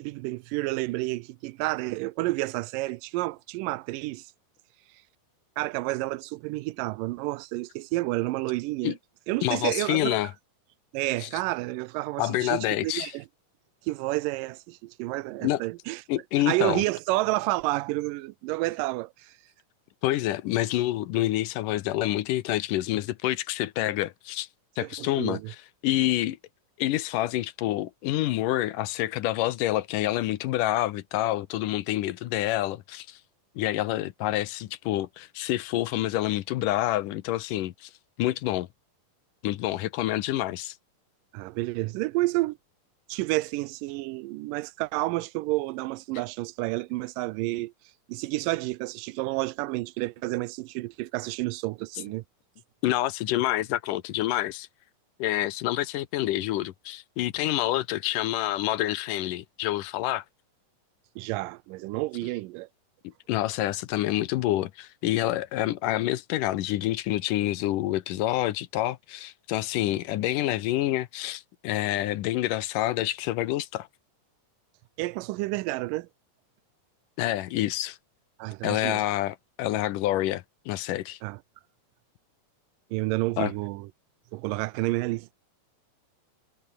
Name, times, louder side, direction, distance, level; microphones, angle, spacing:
voice 1, 0.0-4.3 5.6-9.0 9.3-10.2 10.9-13.2 13.9-16.0 16.5-19.3 24.8-25.5 41.3-42.6 43.1-47.7 48.1-52.2 61.2-62.7 75.0-76.1 78.4-79.0 81.2-81.4 82.9-83.9 84.3-85.3, right 20 dB, 85° right, 2.2 m, -30 dB
voice 2, 9.4-10.3 11.2-11.3 12.2-13.1 15.4-15.6 16.1-16.8 20.0-24.5 24.8-25.4 25.8-26.4 26.8-33.2 33.6-37.9 38.2-38.7 39.4-40.7 52.8-54.7 55.2-60.2 63.3-73.9 77.2-78.0 78.6-81.2 83.4-83.5, left 15 dB, 75° left, 2.5 m, -27 dB
omnidirectional pair, 3.9 m